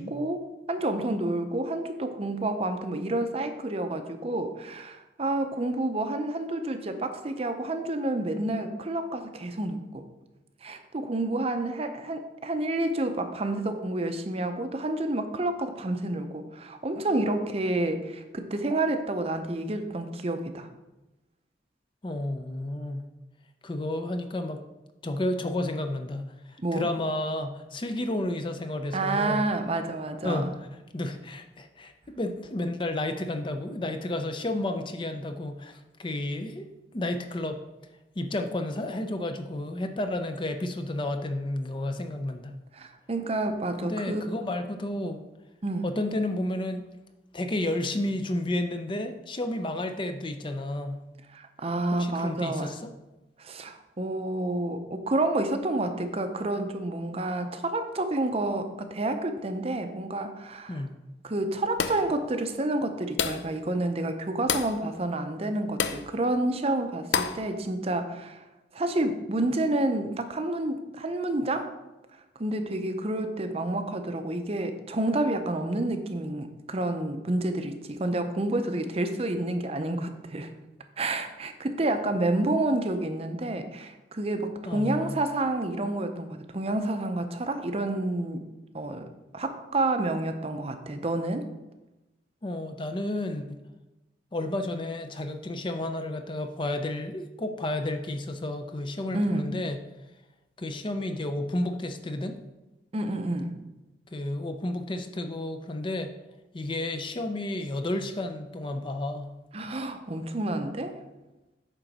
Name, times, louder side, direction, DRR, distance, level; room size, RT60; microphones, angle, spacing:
voice 1, 0.0-10.1 10.6-20.7 26.6-26.9 28.9-30.5 42.7-44.2 45.6-45.8 51.3-52.7 53.4-60.8 61.2-68.4 68.7-71.7 72.4-80.5 81.0-91.5 99.1-99.5 102.9-103.6 109.5-111.0, right 2 dB, 35° right, 7 dB, 0.6 m, -29 dB
voice 2, 22.0-23.0 23.6-24.6 25.0-29.4 30.2-30.7 30.9-37.6 38.2-42.5 43.8-45.2 45.8-46.9 47.3-51.0 51.9-52.9 60.7-60.9 84.6-85.2 92.4-93.6 94.3-99.8 100.6-102.4 104.1-106.1 106.5-109.3, left 1 dB, 25° left, 7 dB, 0.5 m, -31 dB
sound 1, 61.8-62.2 63.2-63.5 64.5-64.8 65.8-66.1 67.1-67.5, left 7 dB, 75° left, 0.5 m, -28 dB
9.0 x 3.8 x 6.0 m, 1.0 s
head